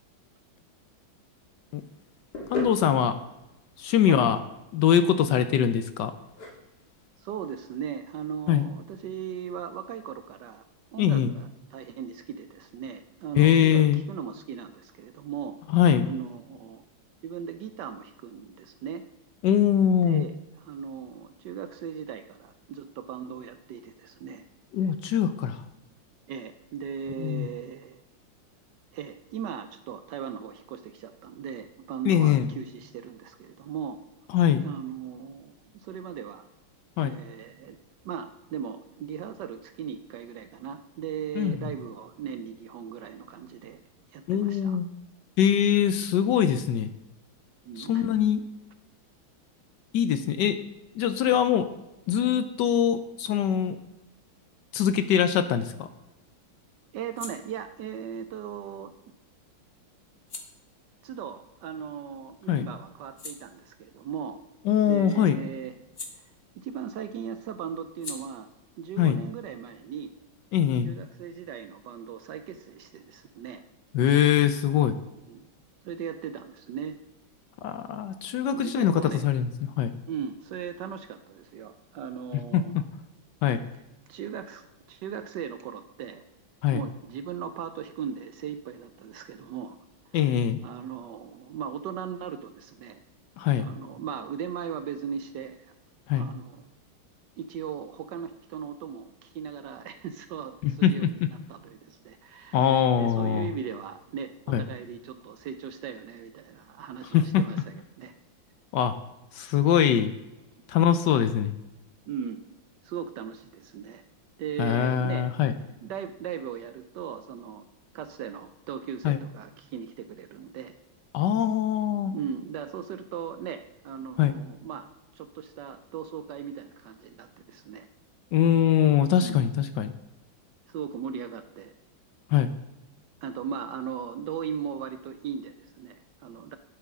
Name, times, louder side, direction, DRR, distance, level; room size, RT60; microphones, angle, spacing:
sound 1, 1.0-8.9, left 1 dB, 55° left, 2.7 m, -41 dB
voice 1, 2.5-3.2 3.8-4.4 4.7-6.1 8.5-8.7 11.0-11.3 13.4-14.0 15.7-16.1 19.4-20.2 24.7-25.6 27.2-27.5 32.1-32.5 34.3-34.6 37.0-37.2 41.4-41.6 44.3-44.9 45.4-46.9 47.8-48.4 49.9-50.6 51.0-51.7 52.1-53.8 54.7-55.9 62.5-62.7 64.7-65.4 69.0-69.2 70.5-70.9 73.9-75.0 77.6-79.9 82.5-82.6 83.4-83.6 86.6-86.8 90.1-90.6 93.4-93.7 96.1-96.3 100.6-101.3 102.5-103.5 104.5-104.6 107.1-107.4 108.7-108.9 109.3-110.1 110.7-111.5 114.6-115.5 119.0-119.2 121.1-122.1 124.2-124.3 128.3-129.9 132.3-132.5, left 9 dB, 75° left, 10 dB, 1.1 m, -23 dB
voice 2, 7.2-10.6 10.9-15.6 16.1-16.8 17.2-19.0 20.0-24.4 26.3-28.0 28.9-34.0 34.6-36.4 37.0-37.8 38.0-43.8 44.1-44.8 47.7-48.0 56.9-58.9 61.0-64.4 64.8-65.7 66.6-68.5 68.8-70.1 70.8-73.6 75.3-75.5 75.8-77.0 78.1-78.2 78.5-79.3 80.1-82.7 84.1-86.2 86.7-89.8 90.1-90.4 90.6-93.0 93.6-95.7 96.2-96.7 97.4-108.1 112.1-112.4 112.8-114.0 114.4-115.3 115.6-117.7 117.9-120.7 122.1-124.9 125.1-127.9 129.2-129.4 130.7-131.7 133.2-136.6, right 8 dB, 75° right, 10 dB, 1.1 m, -38 dB
sound 2, 57.0-62.3 62.7-66.9 67.2-70.6, left 4 dB, 35° left, 1.2 m, -49 dB
12.0 x 8.1 x 3.6 m, 0.97 s
omnidirectional pair, 2.2 m